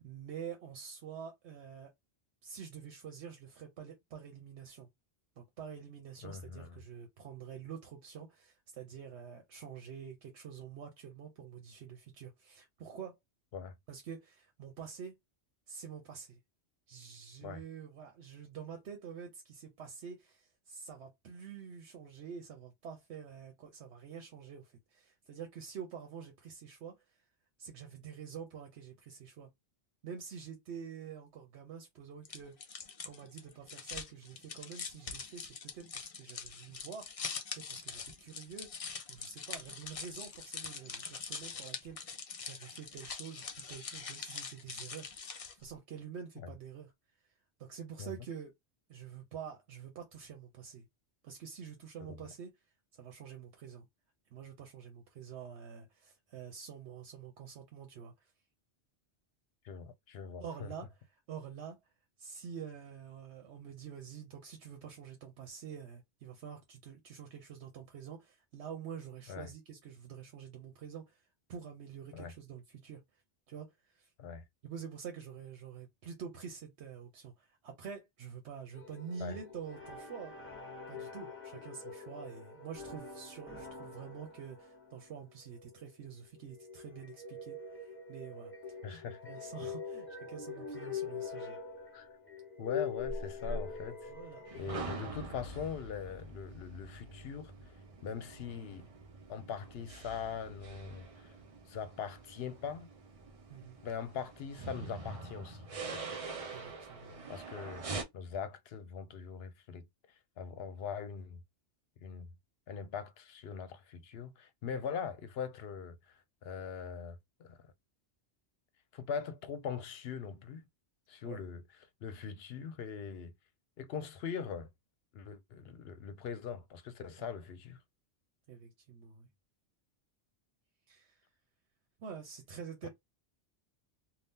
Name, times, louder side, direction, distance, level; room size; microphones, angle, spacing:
voice 1, 0.0-1.9 2.4-4.9 5.4-13.2 13.9-15.2 15.7-16.4 16.9-27.0 27.6-29.5 30.0-37.1 37.5-42.1 42.4-46.9 47.6-48.5 48.9-50.9 51.2-52.6 53.0-53.9 54.3-58.3 60.4-61.0 61.3-61.8 62.2-71.2 71.5-73.0 73.5-74.1 74.6-80.3 80.9-89.0 89.3-91.6 94.1-94.8 103.5-103.8 106.5-107.3 114.7-114.8 121.2-121.4 127.2-127.3 128.5-129.3 130.9-131.2 132.0-132.9, right 7 dB, 80° right, 1.0 m, -47 dB
voice 2, 6.2-6.8 13.5-13.7 17.4-17.6 46.4-46.5 48.0-48.1 52.0-52.2 59.6-60.7 69.3-69.5 72.1-72.3 74.2-74.4 79.2-79.4 88.8-89.2 91.9-92.1 92.6-94.1 94.6-97.5 98.0-98.9 99.3-101.3 101.7-102.9 103.8-106.1 107.3-107.9 108.1-109.8 110.4-111.4 112.0-112.3 112.7-115.9 116.4-117.6 118.9-120.6 121.1-121.6 122.0-123.3 123.8-124.7 125.1-127.8 132.8-132.9, left 7 dB, 70° left, 0.8 m, -41 dB
sound 1, 32.2-45.7, left 5 dB, 45° left, 0.5 m, -44 dB
sound 2, 78.7-94.6, left 5 dB, 15° left, 0.7 m, -44 dB
sound 3, 94.5-108.0, right 4 dB, 40° right, 0.6 m, -45 dB
2.7 x 2.3 x 3.5 m
omnidirectional pair, 1.1 m